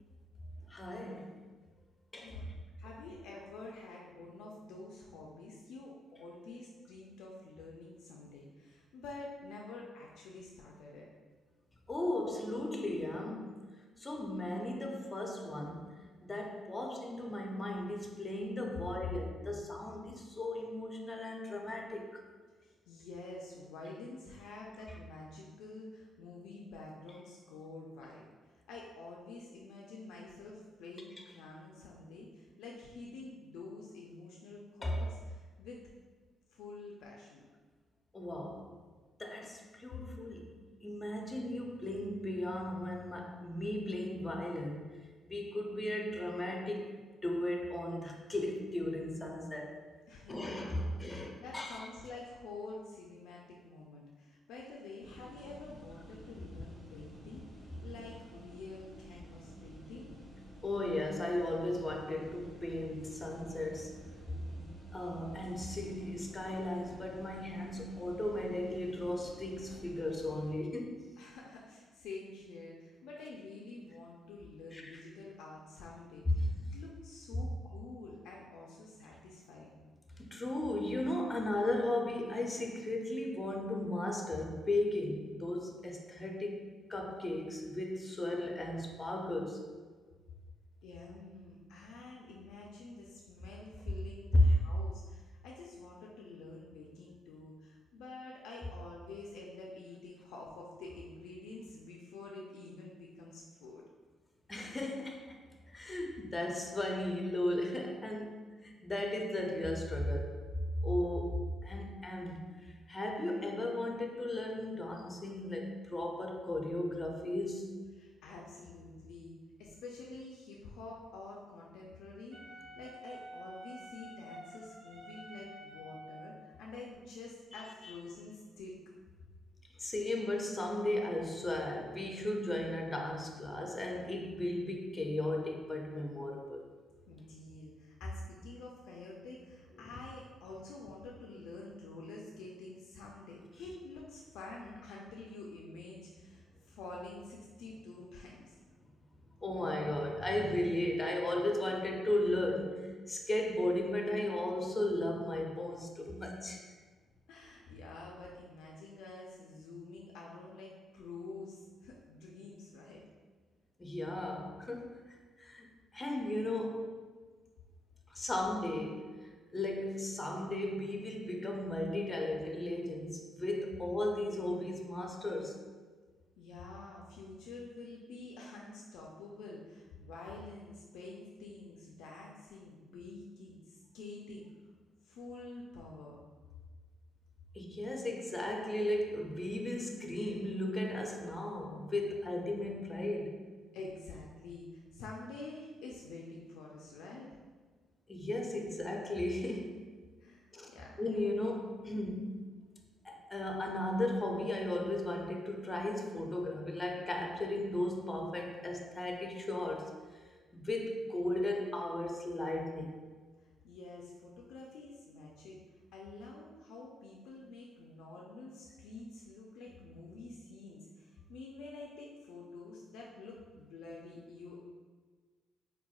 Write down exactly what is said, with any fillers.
Hi. Have you ever had one of those hobbies you always dreamed of learning someday, but never actually started it? Oh, absolutely, yeah. So many. The first one that pops into my mind is playing the violin. The sound is so emotional and dramatic. Yes, violins have that magical movie background score vibe. I always imagine myself playing the piano someday, like hitting those emotional chords with full passion. Wow, that's beautiful. Imagine you playing piano and my, me playing violin. We could be a dramatic duet on the cliff during sunset. That sounds like whole cinematic moment. By the way, have you ever wanted to learn painting, like real canvas painting? Oh, yes, I always wanted to paint sunsets uh, and city skylines, but my hands automatically draw sticks figures only. Same here, but I really want to learn digital art someday. It looks so cool and also satisfying. True, you know, another hobby I secretly want to master baking those aesthetic cupcakes with swirl and sparkles. Yum, and imagine the smell filling the house. I just wanted to learn baking too, but I always end up eating half of the ingredients before it even becomes food. That's funny, lol. And that is the real struggle. Oh, and, and have you ever wanted to learn dancing like proper choreographies? Absolutely. Especially hip hop or contemporary. Like, I always see dancers moving like water, and I'm just a frozen stick. Same, but someday I swear we should join a dance class and it will be chaotic but memorable. Deal. And speaking of chaotic, I also wanted to learn roller skating someday. It looks fun until you image falling sixty-two times. Oh my god, I relate. I always wanted to learn skateboarding, but I also love my bones too much. Yeah, but imagine us zooming around like pros. Dreams, right? Yeah. And you know, someday, like someday, we will become multi talented legends with all these hobbies masters. Yeah, future will be unstoppable. Violence, paintings, dancing, baking, skating, full power. Yes, exactly. Like we will scream, look at us now with ultimate pride. Exactly. Someday is waiting for us, right? Yes, exactly. Yeah. And you know, uh, another hobby I always wanted to try is photography, like capturing those perfect aesthetic shots with golden hours lightning. Yes, photography is magic. I love how people make normal streets look like movie scenes. Meanwhile, I take photos that look blurry. You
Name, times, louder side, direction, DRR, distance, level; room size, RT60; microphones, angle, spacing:
voice 1, 0.7-1.3 2.1-2.4 11.9-13.6 14.0-15.9 16.2-22.2 34.8-35.0 38.1-38.7 39.2-44.9 45.2-47.0 47.2-49.8 50.3-51.9 60.6-64.0 64.3-71.0 74.7-75.0 76.3-76.4 80.2-89.6 94.3-94.4 104.5-105.4 105.7-110.4 110.8-117.7 127.5-127.9 129.8-136.6 149.4-156.6 163.8-165.7 165.9-166.9 168.1-169.2 169.5-175.6 187.5-193.4 198.1-199.8 200.5-200.7 201.0-202.5 203.0-209.9 210.5-212.9, left 1 dB, 20° left, 2 dB, 0.4 m, -36 dB
voice 2, 2.2-11.1 19.0-19.2 20.0-20.1 21.3-21.6 22.6-28.2 28.7-35.8 36.5-37.5 50.1-60.1 71.2-79.8 90.8-103.8 117.9-122.4 122.8-128.7 137.1-148.6 157.3-163.0 176.4-184.5 185.0-186.2 193.7-197.3 200.2-200.9 213.6-215.6 215.9-224.6, left 3 dB, 90° left, -2 dB, 0.3 m, -48 dB
sound 1, 55.0-70.5, right 1 dB, 30° right, 1.3 m, -52 dB
Wind instrument woodwind instrument, 122.3-126.5, equal, 65° right, 1.1 m, -49 dB
4.1 x 2.2 x 2.3 m, 1.4 s
cardioid pair, 90°, 0 cm